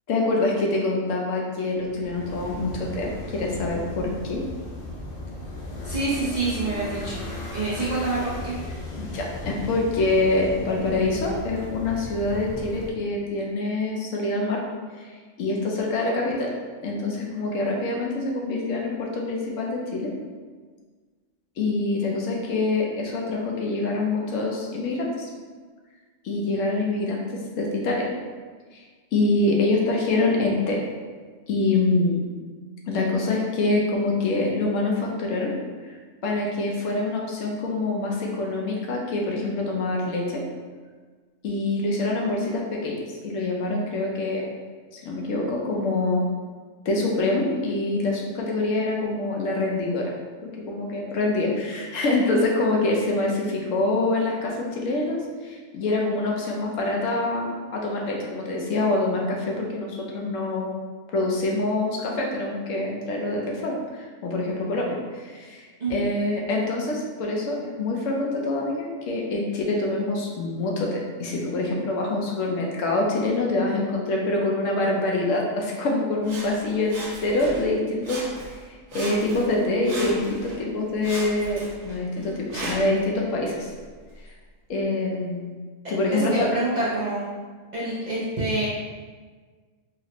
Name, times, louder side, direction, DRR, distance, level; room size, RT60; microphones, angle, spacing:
voice 1, 0.1-4.4 9.0-14.6 15.0-15.1 15.4-16.5 16.8-20.1 21.6-25.3 26.2-28.1 28.7-28.8 29.1-30.8 31.5-32.2 32.9-35.5 36.2-40.4 41.4-43.0 43.2-44.5 44.9-46.2 46.9-50.1 50.7-60.7 61.1-78.3 78.6-83.7 84.7-85.5 85.9-86.5, left 2 dB, 75° left, -1 dB, 1.0 m, -25 dB
sound 1, 1.7-12.9, left 1 dB, 60° left, 0.6 m, -36 dB
voice 2, 5.8-7.3 7.5-8.5 65.8-66.1 85.8-87.3 87.7-88.7, right 2 dB, 50° right, -9 dB, 0.5 m, -27 dB
Sawing, 76.2-77.7 78.0-78.6 78.9-80.6 81.0-83.0 83.7-83.8, right 2 dB, 65° right, 1.0 m, -37 dB
4.0 x 2.0 x 2.8 m, 1.5 s
omnidirectional pair, 1.4 m